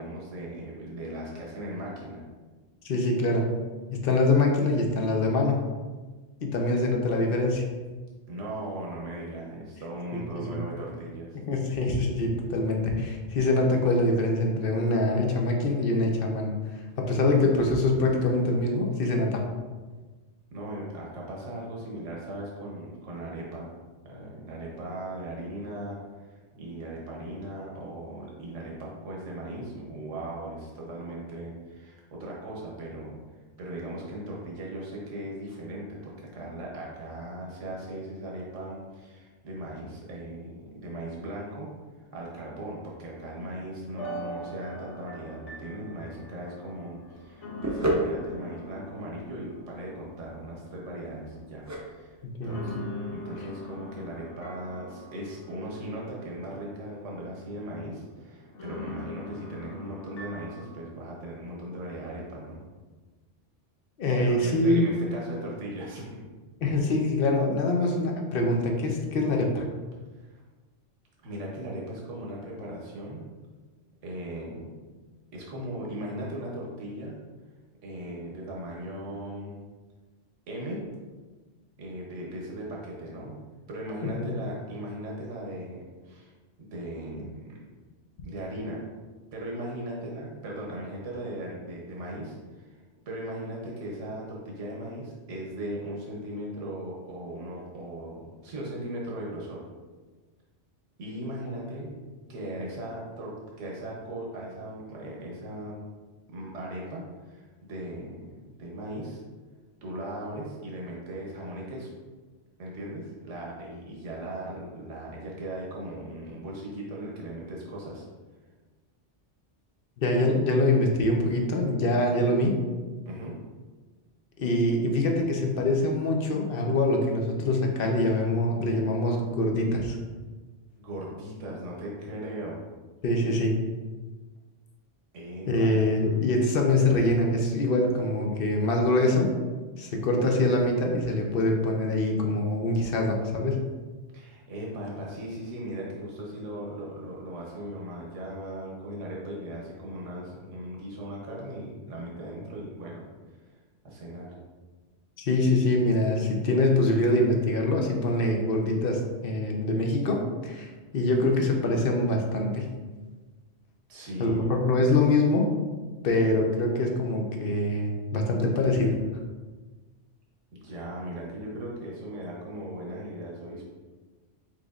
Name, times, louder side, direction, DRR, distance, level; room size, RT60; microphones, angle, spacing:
voice 1, 0.0-2.2 8.3-11.4 20.5-23.7 24.0-33.1 33.6-41.7 42.1-52.2 52.4-52.7 53.1-62.6 64.0-66.2 70.2-70.4 71.2-73.2 74.0-74.7 75.3-77.2 77.8-79.5 80.5-80.8 81.8-83.4 83.7-86.3 86.6-87.6 88.2-88.8 89.3-92.7 93.1-99.6 101.0-102.0 102.3-105.8 106.3-108.3 108.6-109.2 109.8-111.9 112.6-118.1 123.0-123.3 130.8-132.6 135.1-136.1 144.1-153.0 153.8-154.3 163.9-164.4 170.5-173.6, right 1 dB, 85° right, -3 dB, 1.2 m, -38 dB
voice 2, 2.8-3.5 3.9-5.7 6.4-7.6 10.1-10.6 11.5-19.4 52.2-52.8 64.0-64.9 66.6-69.7 84.2-84.3 120.0-122.6 124.4-130.0 133.0-133.5 135.5-139.3 139.8-143.7 155.2-162.7 164.2-165.5 166.0-169.0, left 2 dB, 55° left, 1 dB, 0.8 m, -24 dB
sound 1, 43.1-52.0 52.4-60.7, left 1 dB, 75° left, 1.1 m, -43 dB
sound 2, 46.3-54.2, right 2 dB, 30° right, 0.3 m, -34 dB
4.9 x 3.8 x 2.4 m, 1.3 s
omnidirectional pair, 1.2 m